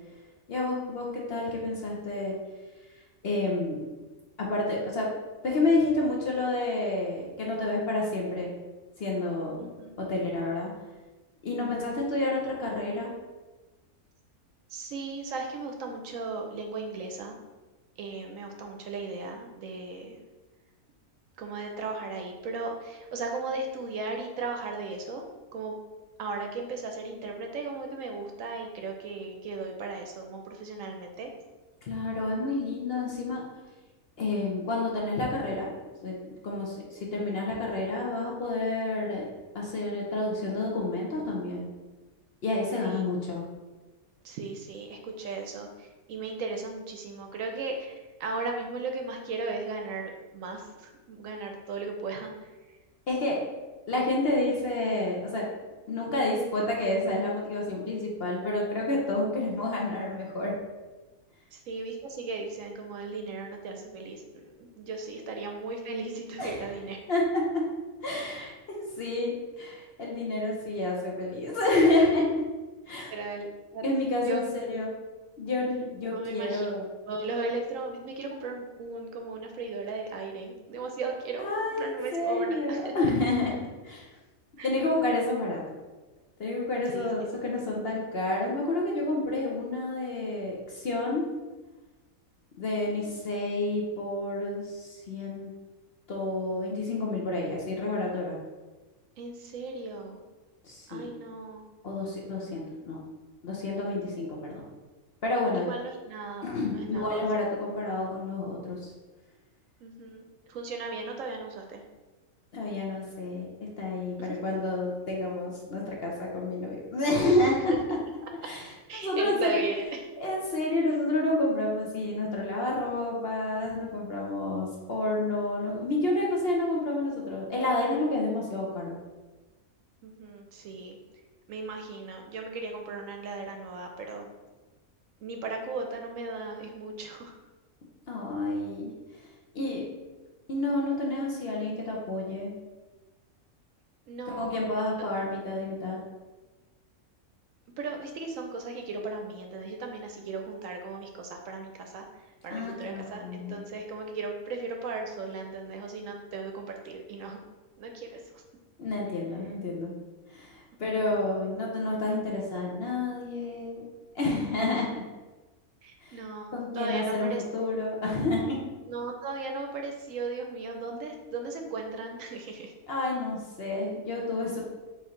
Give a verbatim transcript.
Ya vos, vos qué tal, qué pensaste. Em, aparte, o sea, ves que me dijiste mucho lo de que no te ves para siempre siendo hotelera, ¿verdad? ¿Y no pensaste estudiar otra carrera? Sí, sabes que me gusta mucho lengua inglesa. Eh, me gusta mucho la idea de como de trabajar ahí, pero, o sea, como de estudiar y trabajar de eso, como ahora que empecé a ser intérprete, como que me gusta y creo que, que doy para eso, como profesionalmente. Claro, es muy lindo. Encima, em, cuando tenés la carrera, se- como si, si terminas la carrera, vas a poder hacer traducción de documentos también. Y ahí se gana Sí, mucho. sí, sí, escuché eso y me interesa muchísimo. Creo que ahora mismo lo que más quiero es ganar más, ganar todo lo que pueda. Es que la gente dice, o sea, nunca dis cuenta que esa es la motivación principal, pero creo que todos queremos ganar mejor. Sí, viste, así que dicen como el dinero no te hace feliz. Mm, Yo sí estaría muy feliz si tuviera dinero. Sí, el dinero sí hace feliz. Literal. En mi caso, en Yo serio, yo, yo no me imagino. quiero. Los electrodomésticos, me quiero comprar un, como una freidora de aire. Demasiado quiero, pero no ¿En me sobra. serio? Tenés que buscar esos baratos. Tenés que buscar Sí, esos, esos sí. que no son tan caros. Me acuerdo que yo compré una de Xion de Nisei por ciento veinticinco mil por ahí, así re barato era. ¿En serio? Ay, Sí, no. o doscientos doscientos no, doscientos veinticinco perdón. Pero bueno, Igual no es nada, no es nada, igual es demasiado. barato comparado con los otros. Ujú. ¿Funciona bien o todavía no usaste? Todavía no sé, está ahí para cuando tengamos nuestra casa con mi novio. Nosotros en Está serio, bien. en serio, nosotros nos compramos así nuestro lavarropas, nos compramos horno, no- millones de cosas nos compramos nosotros. Heladera es lo que es demasiado caro. Ujú, sí, me imagino. Yo me quería comprar una heladera nueva, pero ni para cubota no me da, es mucho. Ay, y, y no, no tenés así alguien que te apoye, con quien No, puedas no, pagar mitad y mitad. pero viste que son cosas que quiero para mí, entonces yo también así quiero juntar como mis cosas para mi casa, para mi Ah, futura casa, claro. entonces como que quiero, prefiero pagar sola, ¿entendés? O si no, tengo que compartir y no, no quiero eso. No entiendo, no entiendo. Pero no, te- no estás interesada en nadie. No, ¿Con quién todavía no hacer un apareció. futuro? No, todavía no apareció, Dios mío, ¿dónde, dónde se encuentran? Ay, no sé. Yo tuve eso.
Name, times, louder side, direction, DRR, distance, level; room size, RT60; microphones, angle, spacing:
voice 1, 0.5-2.4 3.2-3.8 4.4-5.1 5.4-8.5 9.0-9.7 10.0-10.7 11.4-13.1 31.8-33.4 34.2-35.7 36.0-36.2 36.4-39.2 39.5-41.7 42.4-43.5 53.1-53.4 53.9-55.4 55.9-60.5 66.4-66.6 67.1-67.2 68.0-72.2 72.9-73.1 73.8-74.9 75.4-76.8 81.4-83.5 83.8-84.1 84.6-85.6 86.4-91.2 92.6-95.5 96.1-98.4 100.6-101.0 101.8-103.0 103.4-104.6 105.2-105.7 106.4-108.9 112.5-113.5 113.8-117.7 118.4-118.7 118.9-119.6 120.2-129.0 138.1-138.9 139.5-139.8 140.5-142.5 144.3-146.0 152.5-153.6 158.8-159.9 160.3-163.8 164.1-164.9 166.0-166.2 166.5-168.6 172.9-174.6, left 2 dB, 50° left, -2 dB, 0.8 m, -29 dB
voice 2, 9.6-9.9 11.6-11.9 14.7-17.4 18.0-20.2 21.4-25.8 26.2-31.3 42.8-43.0 44.2-52.8 61.5-67.0 73.1-73.8 74.1-74.4 76.1-76.7 77.1-81.5 81.8-83.1 84.6-84.7 86.9-87.3 99.2-100.2 100.9-101.6 105.5-107.2 109.8-110.2 110.5-111.8 114.2-114.4 118.2-118.3 118.9-120.0 130.0-131.0 131.5-134.3 135.2-137.4 144.1-144.7 147.8-157.4 157.8-158.4 160.9-161.0 165.8-167.4 168.9-172.7, right 3 dB, 70° right, 3 dB, 0.9 m, -36 dB
4.4 x 3.1 x 3.7 m, 1.2 s
omnidirectional pair, 1.5 m